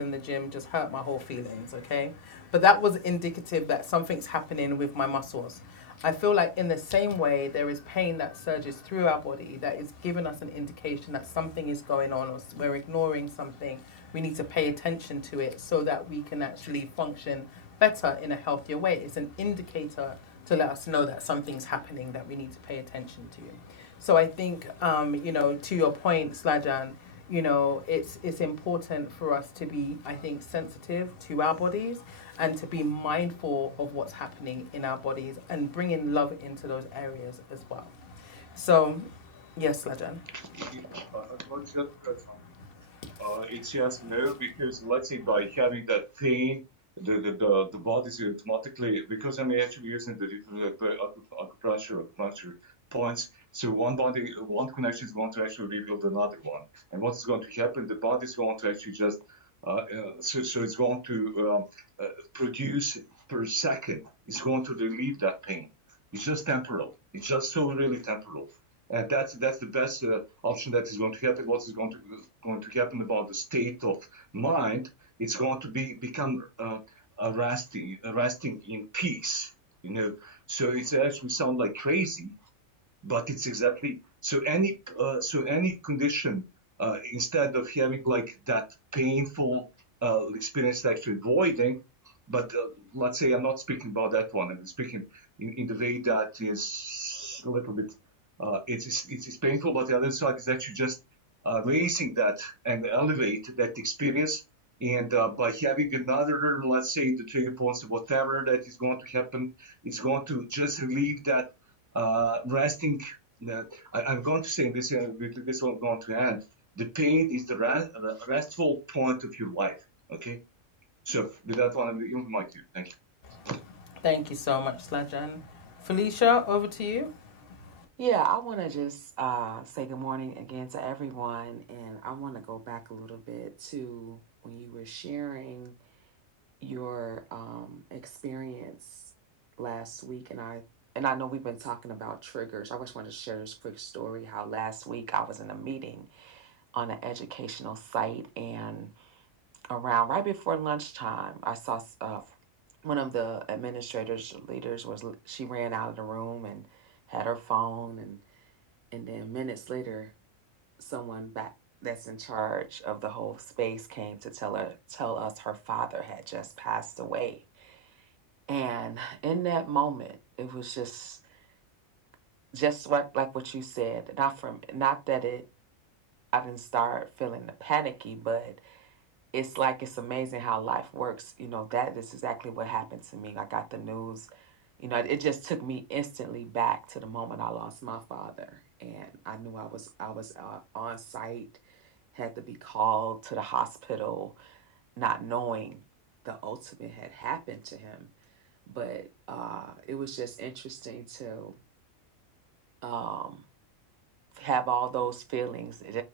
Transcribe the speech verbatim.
in the gym just hurt my whole feelings, okay? But that was indicative that something's happening with my muscles. I feel like in the same way, there is pain that surges through our body that is giving us an indication that something is going on, or we're ignoring something. We need to pay attention to it so that we can actually function better in a healthier way. It's an indicator to let us know that something's happening that we need to pay attention to. So I think, um, you know, to your point, Slajan, you know, it's it's important for us to be, I think, sensitive to our bodies and to be mindful of what's happening in our bodies and bringing love into those areas as well. So, yes, Slajan. Uh, it's just no, because let's say by having that pain, the the, the, the body is automatically, because I'm actually using the different acupressure, acupressure points, so one body, one connection is going to actually rebuild another one. And what's going to happen, the body is going to actually just, uh, uh, so, so it's going to um, uh, produce per second, it's going to relieve that pain. It's just temporal. It's just so really temporal. And that's that's the best uh, option that is going to happen. What is going to going to happen about the state of mind? It's going to be become uh, a resting, a resting in peace. You know, so it actually sounds like crazy, but it's exactly so. Any uh, so any condition uh, instead of having like that painful uh, experience, actually avoiding. But uh, let's say I'm not speaking about that one. I'm speaking in, in the way that is a little bit. Uh, it's, it's painful, but the other side is actually just uh, raising that and elevate that experience. And uh, by having another, let's say, the trigger points, whatever that is going to happen, it's going to just relieve that uh, resting. That I, I'm going to say this, uh, this one I'm going to add. The pain is the rest, uh, restful point of your life. Okay, so with that one, I'm going to mic you. Thank you. Thank you so much, Slajan. Felicia, over to you. Yeah, I want to just uh, say good morning again to everyone, and I want to go back a little bit to when you were sharing your um, experience last week, and I and I know we've been talking about triggers. I just want to share this quick story, how last week I was in a meeting on an educational site, and around right before lunchtime, I saw uh, one of the administrators, leaders, was she ran out of the room and had her phone, and and then minutes later, someone back that's in charge of the whole space came to tell her tell us her father had just passed away. And in that moment, it was just just like, like what you said. Not from not that it I didn't start feeling panicky, but it's like it's amazing how life works. You know, that is exactly what happened to me. I got the news. You know, it just took me instantly back to the moment I lost my father, and I knew I was I was uh, on site, had to be called to the hospital, not knowing the ultimate had happened to him. But uh, it was just interesting to um, have all those feelings. It,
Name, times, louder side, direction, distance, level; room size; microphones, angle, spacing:
voice 1, 0.0-40.6 40.9-41.3 41.6-41.7 43.0-43.3 123.2-123.5 124.0-127.1 127.5-127.8, left 5 dB, 50° left, 0.9 m, -29 dB
voice 2, 40.3-42.4 43.2-46.6 47.0-52.5 52.9-53.3 53.5-56.6 56.9-59.1 59.6-61.6 62.0-63.0 63.3-64.0 64.3-65.7 66.1-68.4 68.9-74.8 75.2-76.8 77.2-79.5 79.8-82.3 83.0-83.9 84.2-86.4 86.8-88.6 88.9-89.6 90.0-91.7 92.3-95.0 95.4-97.9 98.4-101.0 101.4-104.4 104.8-111.4 111.9-116.4 116.8-119.7 120.1-120.4 121.1-122.9 123.5-123.6, right 2 dB, 25° right, 0.4 m, -29 dB
voice 3, 128.0-135.7 136.6-138.8 139.6-140.6 140.9-149.1 149.7-152.2 152.8-156.6 157.1-158.2 158.9-160.1 160.8-161.5 161.8-167.8 168.5-171.2 172.5-175.5 176.3-178.9 179.3-184.5 184.8-191.5 192.1-194.6 195.0-195.8 196.2-198.1 198.8-201.6 202.8-203.4 204.4-206.0, right 8 dB, 75° right, 1.0 m, -33 dB
5.4 x 3.0 x 3.0 m
omnidirectional pair, 1.4 m